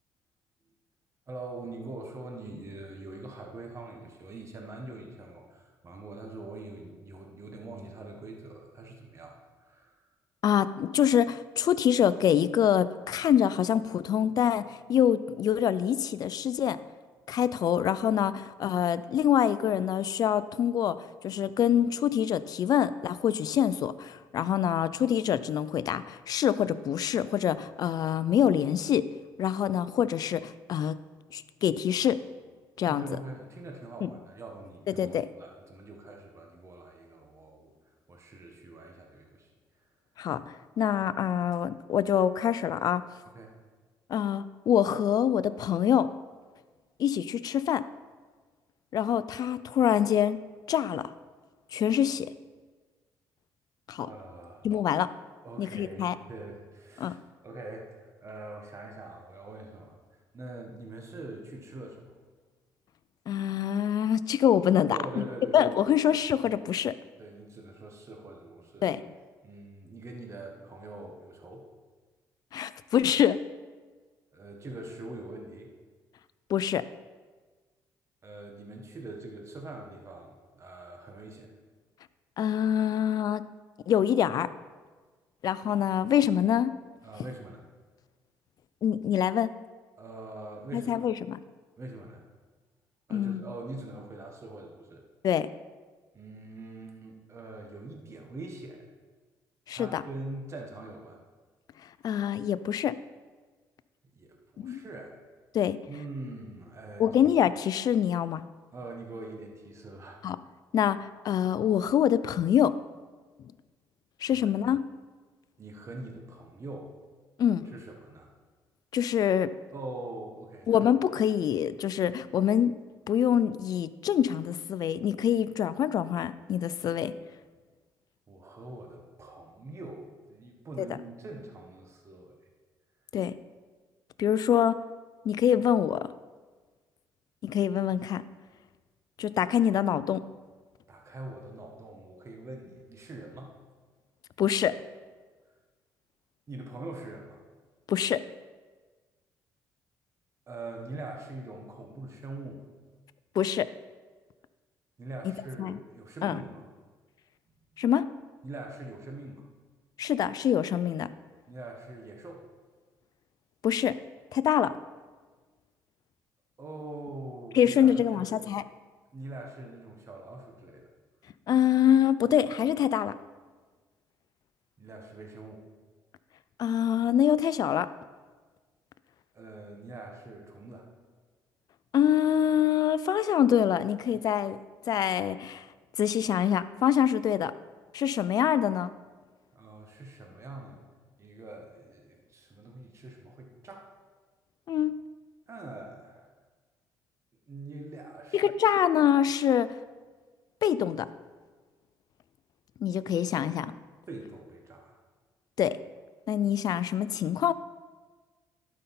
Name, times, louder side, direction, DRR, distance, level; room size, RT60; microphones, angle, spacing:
voice 1, 1.3-10.0 32.8-37.7 38.1-39.5 43.2-43.5 54.0-54.8 55.4-57.2 57.4-60.0 60.3-62.1 64.9-65.9 67.2-68.9 69.4-71.6 74.3-75.7 78.2-81.5 87.0-87.6 90.0-91.0 91.8-92.2 93.1-95.0 96.1-98.9 99.7-101.2 104.1-105.2 105.9-107.1 108.7-110.2 114.3-114.5 115.6-116.9 117.7-118.3 119.7-120.7 128.3-132.3 140.9-143.5 146.5-147.4 150.5-152.6 155.0-156.6 158.4-159.4 161.5-162.4 166.6-168.5 169.1-170.9 174.8-175.7 179.3-180.9 189.5-190.8 191.2-193.9 195.5-196.3 197.5-198.7 204.1-205.0, right 2 dB, 40° right, 2 dB, 1.4 m, -43 dB
voice 2, 10.4-16.8 17.3-21.0 21.2-29.1 29.4-31.0 31.3-32.2 32.8-33.0 34.0-34.1 35.0-35.3 40.2-43.0 44.1-46.1 47.0-47.8 48.9-50.4 50.7-51.1 51.7-52.3 53.9-54.1 54.6-55.1 55.6-56.1 57.0-57.2 63.3-65.2 65.5-66.9 68.8-69.0 72.5-73.4 76.5-76.8 82.4-83.4 83.9-84.5 85.4-86.7 88.8-89.5 90.7-91.4 93.1-93.5 95.2-95.5 99.7-100.0 102.0-102.9 104.6-104.8 105.5-105.8 107.0-108.4 110.2-110.4 110.7-112.8 114.2-114.8 117.4-117.7 118.9-119.5 120.7-122.7 123.1-127.1 130.8-130.9 133.1-133.3 134.2-134.8 135.2-136.1 137.4-138.2 139.2-140.2 144.4-144.8 147.9-148.2 153.4-153.7 155.6-155.8 156.2-156.4 157.8-158.0 160.0-161.1 163.6-164.0 164.3-164.8 167.5-168.6 171.5-173.2 176.6-177.9 181.9-184.6 184.9-185.7 186.0-187.5 187.9-188.9 194.7-195.0 198.3-199.7 200.6-201.1 202.8-203.7 205.6-205.8 206.3-207.5, left 9 dB, 55° left, 16 dB, 0.4 m, -25 dB
12.0 x 5.3 x 4.3 m, 1.4 s
cardioid pair, 85°, 8 cm